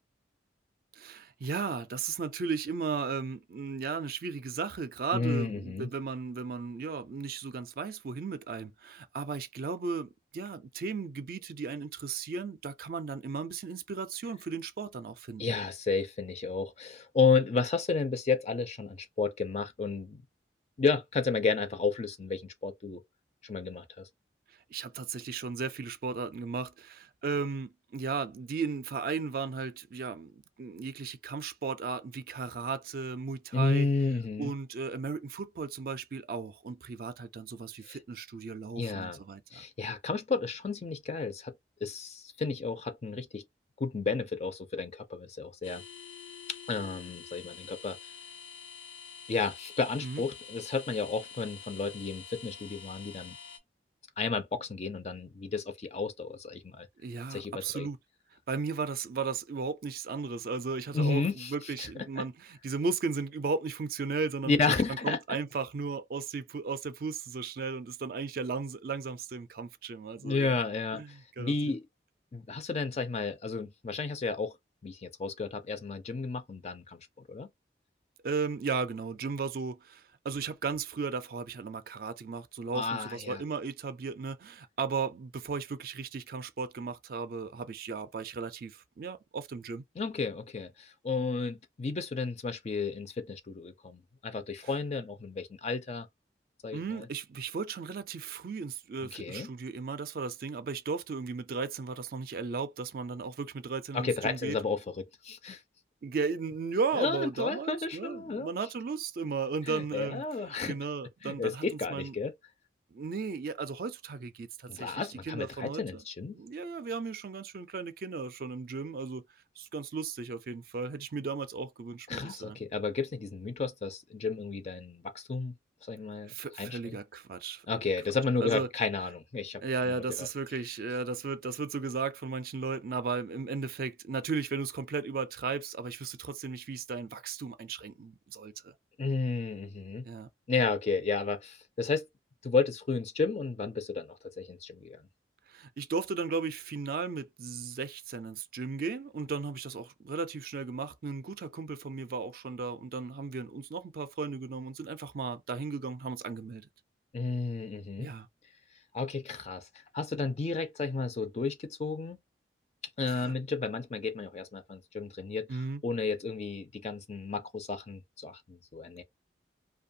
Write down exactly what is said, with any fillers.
Ja, das ist natürlich immer, ähm, hm, ja, 'ne schwierige Sache, grade Mhm, we mhm. wenn man wenn man, ja, nicht so ganz weiß, wohin mit einem. Aber ich glaube, ja, Themengebiete, die einen interessieren, da kann man dann immer 'n bisschen Inspiration für den Sport dann auch finden. Ja, safe, finde ich auch. Und was hast du denn bis jetzt alles schon an Sport gemacht? Und ja, kannst ja mal gerne einfach auflisten, welchen Sport du schon mal gemacht hast. Ich habe tatsächlich schon sehr viele Sportarten gemacht. Ähm, ja, die in Vereinen waren halt, ja, hm, jegliche Kampfsportarten wie Karate, Muay Thai Mhm. und, äh, American Football zum Beispiel auch und privat halt dann so was wie Fitnessstudio, Laufen und Ja. so weiter. Ja, Kampfsport ist schon ziemlich geil. Es hat es finde ich auch, hat 'n richtig guten Benefit auch so für deinen Körper, weil es ja auch sehr, ähm, sage ich mal, den Körper ja, Mhm. beansprucht. Das hört man ja auch von von Leuten, die im Fitnessstudio waren, die dann einmal boxen gehen und dann wie das auf die Ausdauer, sage ich mal, Ja, sich überträgt. absolut. Bei mir war das war das überhaupt nichts anderes. Also, ich hatte auch Mhm. wirklich man diese Muskeln sind überhaupt nicht funktionell, sondern Ja. wirklich, man kommt einfach nur aus die Pu aus der Puste so schnell und ist dann eigentlich der langs Langsamste im Kampfgym. Also, ja, Ja, ja. garantiert. Wie hast du denn, sage ich mal also, wahrscheinlich hast du ja auch, wie ich jetzt rausgehört habe, erst mal Gym gemacht und dann Kampfsport, oder? Ähm, ja, genau. Gym war so also, ich habe ganz früher davor habe ich halt noch mal Karate gemacht, so Laufen und so Ah, was war ja. immer etabliert, ne? Aber bevor ich wirklich richtig Kampfsport gemacht habe, habe ich ja, war ich relativ, ja, oft im Gym. Okay, okay. Und wie bist du denn zum Beispiel ins Fitnessstudio gekommen? Einfach durch Freunde und auch in welchem Alter, sage ich Hm, mal? ich ich wollte schon relativ früh ins, äh, Okay. Fitnessstudio immer, das war das Ding, aber ich durfte irgendwie mit dreizehn war das noch nicht erlaubt, dass man dann auch wirklich mit dreizehn Okay, ins Gym dreizehn ist geht. aber auch verrückt. Ge n ja, Ja, aber zwölf damals, könnte ne, schon, ja. man hatte Lust immer und dann, ähm, Ja, genau, dann dann es hat geht uns gar nicht, mein gell? ne, ja, also, heutzutage geht's tatsächlich, Was? die Man kann Kinder mit von dreizehn heute ins Gym? ja, ja, wir haben hier schon ganz schön kleine Kinder schon im Gym, also, ist ganz lustig auf jeden Fall. Hätte ich mir damals auch gewünscht, muss ich Krass, sagen. okay. Aber gibt's nicht diesen Mythos, dass Gym irgendwie dein Wachstum, sage ich mal, V einschränkt? völliger Quatsch, völliger Okay, das hat Quatsch. man nur Also, gehört, keine Ahnung. Ich habe ja, ja, nur das ist gehört. wirklich ja, das wird das wird so gesagt von manchen Leuten, aber im Endeffekt natürlich, wenn du's komplett übertreibst, aber ich wüsste trotzdem nicht, wie es dein Wachstum einschränken sollte. Hm, mhm. Ja. Ja, okay. Ja, aber das heißt, du wolltest früh ins Gym und wann bist du dann auch tatsächlich ins Gym gegangen? Ich durfte dann, glaube ich, final mit sechzehn ins Gym gehen und dann habe ich das auch relativ schnell gemacht. 'Nen guter Kumpel von mir war auch schon da und dann haben wir uns noch 'n paar Freunde genommen und sind einfach mal da hingegangen und haben uns angemeldet. Hm, mhm. Ja. Okay, krass. Hast du dann direkt, sage ich mal, so durchgezogen, äh, mit Gym? Weil manchmal geht man ja auch erst mal einfach ins Gym, trainiert, Mhm. ohne jetzt irgendwie die ganzen Makrosachen zu achten, so Ernähr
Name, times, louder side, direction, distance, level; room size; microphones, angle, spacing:
voice 1, 0.9-15.6 24.7-33.9 34.4-39.6 50.0-50.2 57.0-58.0 58.5-64.6 65.0-70.6 70.9-71.7 78.2-89.8 94.6-94.7 96.7-104.6 106.0-110.2 110.6-112.2 112.9-116.0 116.3-119.2 119.6-122.6 126.3-127.7 128.4-128.7 129.6-138.7 140.0-140.3 145.5-156.7 158.0-158.3 163.1-163.3 165.5-165.8, right 4 dB, 50° right, 0.3 m, -35 dB
voice 2, 5.1-5.9 15.4-20.2 20.8-23.0 23.4-24.1 33.5-34.5 37.9-38.0 38.8-39.2 39.5-41.5 41.8-43.4 43.8-45.8 46.7-48.1 49.3-53.4 54.2-56.9 57.3-57.9 60.9-61.5 61.8-61.9 62.2-62.3 64.5-65.2 70.2-71.0 71.4-71.9 72.3-74.5 74.8-77.0 77.3-77.5 82.7-83.4 90.0-96.1 96.6-97.1 99.0-99.5 103.9-104.8 105.2-105.6 106.9-108.5 109.7-110.7 111.2-112.3 114.7-116.4 122.1-125.5 125.9-127.0 127.7-129.6 130.2-130.3 139.0-140.1 140.5-142.1 142.4-144.9 157.1-158.1 158.9-159.7 159.9-162.2 163.0-165.5 165.8-169.0, left 4 dB, 35° left, 0.4 m, -32 dB
sound 1, 45.6-53.6, left 7 dB, 75° left, 0.7 m, -47 dB
2.6 x 2.2 x 2.6 m
head